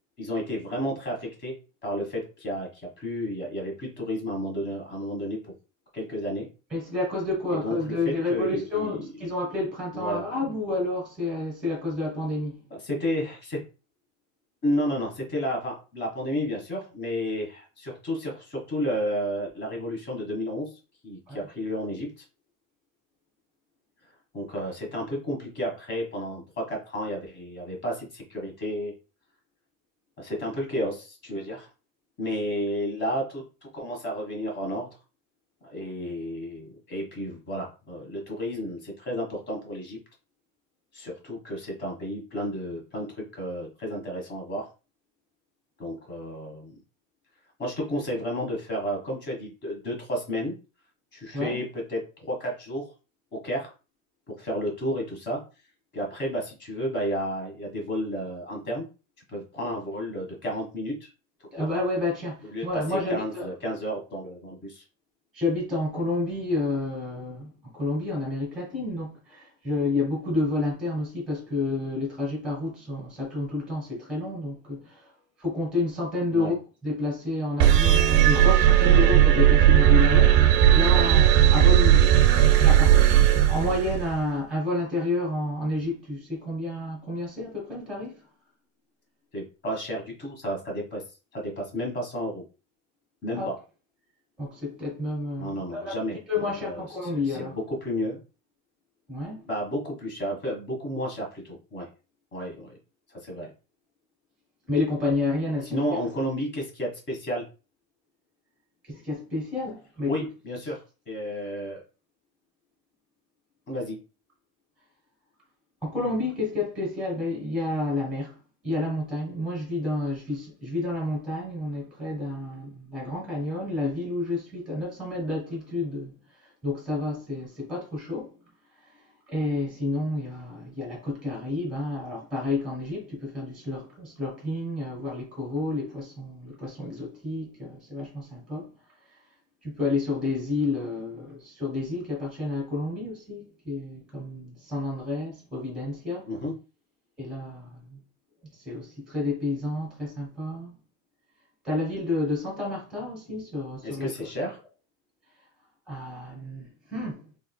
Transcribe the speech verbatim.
Ils ont été vraiment très affectés par le fait qu'il y a qu'il y a plus il y a il y avait plus de tourisme à un moment donné à un moment donné pour quelques années Mais c'est à cause de quoi? et À donc cause le de- des fait révolutions, ce qu'ils qu'ils ont appelé le printemps voilà. arabe, ou alors c'est euh, c'est à cause de la pandémie? C'était c'est non, non, non, c'était la enfin, la pandémie bien sûr, mais surtout sur surtout le la révolution de deux mille onze qui qui a Ouais. pris lieu en Égypte. Donc heu, c'était un peu compliqué après pendant trois quatre ans, il y avait il y avait pas assez de sécurité. C'était un peu le chaos, si tu veux dire. Mais là, tout tout commence à revenir en ordre et et puis voilà, heu, le tourisme, c'est très important pour l'Égypte, surtout que c'est un pays plein de plein de trucs, heu, très intéressants à voir. Donc heu, moi, je te conseille vraiment de faire, heu, comme tu as dit, deux 2-3 semaines. Tu Ouais. fais peut-être trois quatre jours au Caire pour faire le tour et tout ça. Puis après, bah, si tu veux, bah, il y a il y a des vols, heu, internes. Tu peux prendre un vol de quarante minutes au Ah Caire, bah ouais, bah tiens, au lieu de moi, moi passer j'habite quinze quinze heures dans le dans le bus. j'habite en Colombie, euh, en Colombie, en Amérique latine, donc je- il y a beaucoup de vols internes aussi parce que les trajets par route, sont- ça tourne tout le temps, c'est très long, donc il faut compter une centaine d'euros Ouais, pour se déplacer en avion, une bonne centaine d'euros pour se déplacer d'une ville à l'autre. Là, un vol, enfin, en moyenne, un, un vol intérieur en, en Égypte, tu sais combien, combien c'est à peu près le tarif? c'est pas cher du tout, ça ça dépasse ça dépasse même pas cent euros, même Ah ok. pas. Donc c'est peut-être même, Non, non, euh, non, même un petit jamais. peu moins Donc cher qu'en heu, c'est Colombie c'est alors. beaucoup plus mieux. Ouais. Bah, beaucoup plus cher, enfin, beaucoup moins cher plutôt, ouais. Ouais, ouais, ça c'est vrai. Mais les compagnies aériennes, elles sont Sinon, en fiables. Colombie, qu'est-ce qu'il y a de spécial? Qu'est-ce qu'il y a de spécial? Bah écoute, Oui, bien sûr, heu, vas-y. en Colombie, qu'est-ce qu'il y a de spécial? Ben, il y a la mer, il y a la montagne. Moi, je vis dans, je vis, je vis dans la montagne, on est près d'un d'un grand canyon. La ville où je suis est à neuf cents mètres d'altitude, donc ça va, c'est c'est pas trop chaud. Et sinon, il y a, il y a la côte Caraïbe, hein. Alors pareil qu'en Égypte, tu peux faire du slur- snorkeling, euh, voir les coraux, les poissons, les poissons exotiques, euh, c'est vachement sympa. Tu peux aller sur des îles, euh, sur des îles qui appartiennent à la Colombie aussi, qui est comme San Andrés, Providencia. Mmh. Et là, c'est aussi très dépaysant, très sympa. T'as la ville de, de Santa Marta aussi sur, sur Est-ce que la c'est côte. cher? Ah, hmm.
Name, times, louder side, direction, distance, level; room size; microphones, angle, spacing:
voice 1, 0.2-1.5 1.8-2.7 3.0-5.5 5.9-6.5 7.6-9.1 9.9-10.3 12.7-13.6 14.6-22.1 24.3-28.9 30.2-31.7 32.2-34.9 35.7-40.0 40.9-44.7 45.8-46.7 47.6-50.6 51.1-52.8 53.3-53.7 54.3-55.4 55.9-58.9 59.3-61.1 61.5-61.7 62.5-64.8 76.3-76.5 89.3-91.0 91.3-92.4 93.2-93.5 95.4-97.2 97.5-98.2 99.5-101.9 102.3-102.8 103.1-103.5 105.7-107.4 110.1-111.8 113.7-114.0 146.3-146.5 153.8-154.6, equal, 25° left, 1.4 m, -32 dB
voice 2, 6.7-12.6 21.3-21.4 51.3-51.6 61.5-63.5 65.3-75.1 75.4-76.6 76.8-82.1 82.6-83.1 83.5-88.3 93.4-93.5 94.4-95.9 96.3-97.6 99.1-99.5 104.7-106.0 108.9-110.1 115.8-118.4 118.6-126.1 126.6-128.3 128.8-128.9 129.3-138.7 139.6-146.3 147.2-148.0 148.5-150.7 151.6-154.3 155.9-157.3, left 2 dB, ahead, 1.2 m, -30 dB
sound 1, 77.6-84.2, right 11 dB, 75° right, 0.7 m, -17 dB
3.6 x 3.4 x 2.3 m
cardioid pair, 160°, 45 cm